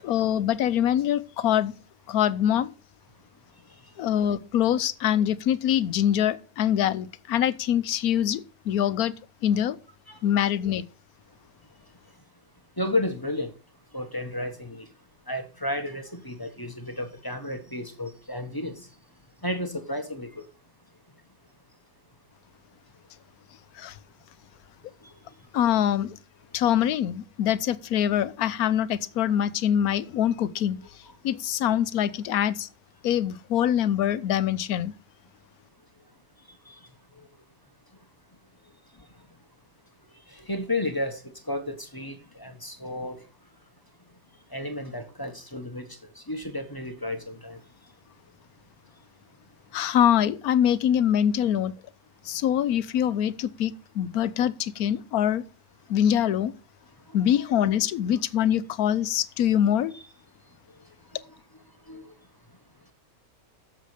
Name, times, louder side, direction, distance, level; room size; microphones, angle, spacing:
voice 1, 0.0-1.7 2.1-2.7 4.0-9.1 9.4-9.8 10.2-10.8 23.8-24.0 25.5-26.2 26.5-30.8 31.2-32.7 33.0-34.9 49.7-51.7 52.2-55.4 55.9-56.5 57.1-59.9, left 10 dB, 85° left, 1.2 m, -24 dB
voice 2, 12.8-13.5 13.9-14.9 15.3-18.9 19.4-20.5 25.0-25.1 36.6-36.9 37.2-37.3 40.3-43.2 44.5-47.6 57.1-57.8 59.9-60.0 61.1-61.4 61.9-62.2, left 1 dB, 15° left, 1.2 m, -33 dB
10.0 x 7.5 x 5.0 m
omnidirectional pair, 1.5 m